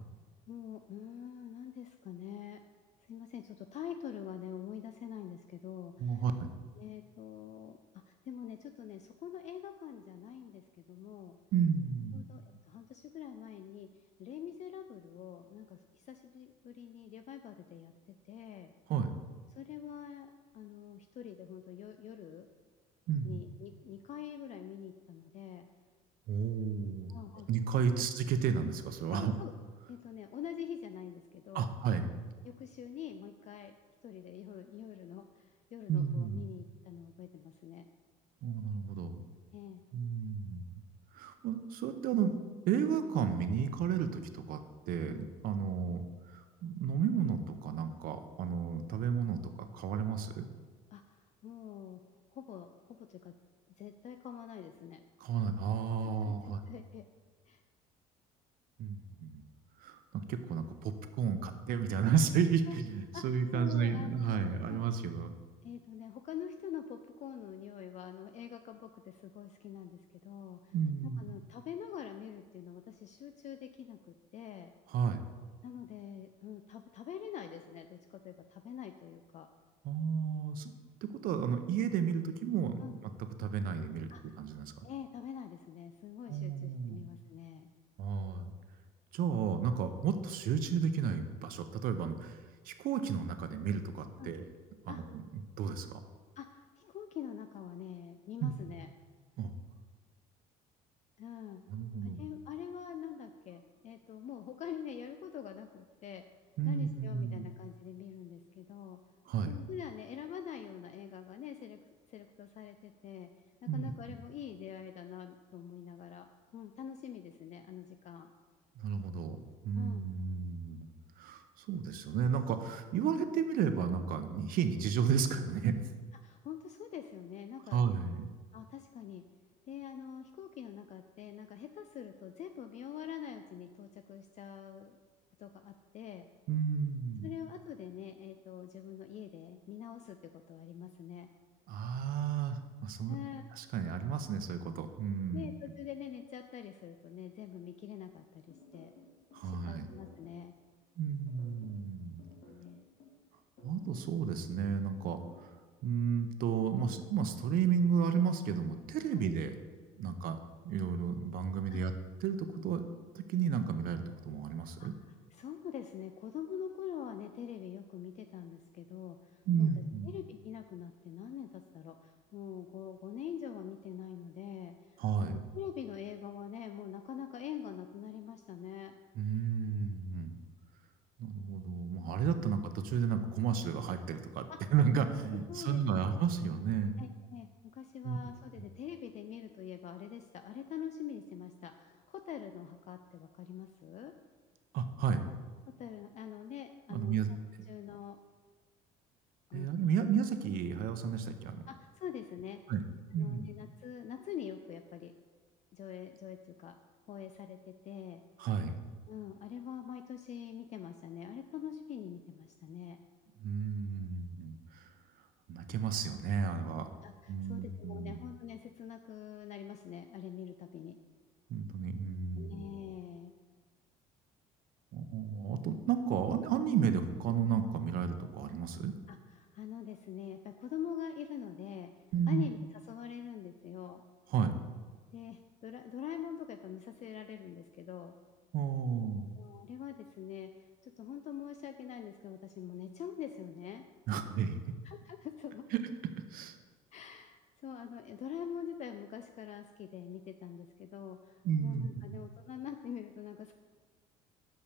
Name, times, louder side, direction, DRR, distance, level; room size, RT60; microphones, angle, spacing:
voice 1, 0.5-2.6 3.1-6.2 6.8-11.4 12.1-13.9 14.2-18.7 19.5-22.5 23.2-25.7 27.1-27.5 27.9-28.1 29.1-29.5 29.9-31.7 32.4-33.7 34.0-37.9 39.5-39.8 45.1-45.3 50.9-52.0 52.3-53.3 53.8-55.0 56.0-57.1 57.5-57.6 62.7-62.8 63.1-64.8 65.6-70.8 71.2-74.7 75.6-79.5 82.8-83.0 84.1-84.3 84.8-87.7 94.2-94.4 94.9-95.0 96.4-98.9 101.2-101.6 102.0-106.2 106.6-109.0 109.5-111.8 112.1-113.3 113.7-118.3 119.7-120.1 126.2-127.8 128.5-129.2 129.7-135.0 135.4-136.3 137.2-141.3 143.1-143.5 145.3-148.9 149.4-150.5 152.5-152.9 159.1-159.3 161.7-161.8 164.8-164.9 165.3-169.7 170.0-178.9 184.5-184.6 185.5-186.2 187.0-194.1 195.8-197.2 197.7-198.2 199.5-200.1 201.7-202.6 203.2-205.1 205.7-206.8 207.1-208.2 209.1-213.0 217.0-221.0 222.4-223.3 229.1-231.9 232.3-234.0 235.1-238.2 239.4-243.8 244.8-245.7 246.9-253.5, left 9 dB, 50° left, 8 dB, 0.4 m, -45 dB
voice 2, 6.0-6.5 11.5-12.2 18.9-19.1 23.1-23.4 26.3-27.1 27.5-29.3 31.5-32.0 35.9-36.5 38.4-39.2 39.9-40.7 41.1-42.3 42.7-44.6 44.9-50.5 55.2-56.6 58.8-59.4 59.8-65.3 70.7-71.4 74.9-75.2 79.8-80.7 81.0-83.1 83.4-84.1 84.4-84.7 86.3-87.0 88.0-88.5 89.1-92.4 92.7-94.4 94.9-95.0 95.6-96.0 98.4-98.5 99.4-99.5 101.7-102.2 106.6-107.5 109.3-109.5 113.7-113.9 118.8-119.4 119.6-120.9 121.2-125.8 127.7-128.3 136.5-137.3 141.7-143.2 143.6-145.5 149.3-149.9 151.0-152.2 153.6-155.5 155.8-159.5 160.0-160.4 160.6-161.9 162.2-162.9 163.1-165.0 169.5-170.1 175.0-175.4 179.2-180.4 181.2-187.1 188.0-188.2 194.7-195.2 196.9-197.3 199.5-201.6 202.7-202.8 203.1-203.5 208.4-208.8 213.4-214.9 215.5-216.9 217.3-218.2 221.5-222.6 224.9-228.9 232.1-232.5 234.3-234.5 238.5-239.3 244.1-244.7 245.7-245.8 246.3-246.6 251.4-252.2, right 7 dB, 70° right, 9 dB, 0.7 m, -33 dB
sound 1, 148.5-149.5 149.9-150.4 151.3-151.8 152.2-153.2 153.6-154.1 155.0-155.5, left 3 dB, 70° left, 1.7 m, -57 dB
5.7 x 5.6 x 6.6 m, 1.4 s
supercardioid pair, 90°, 16 cm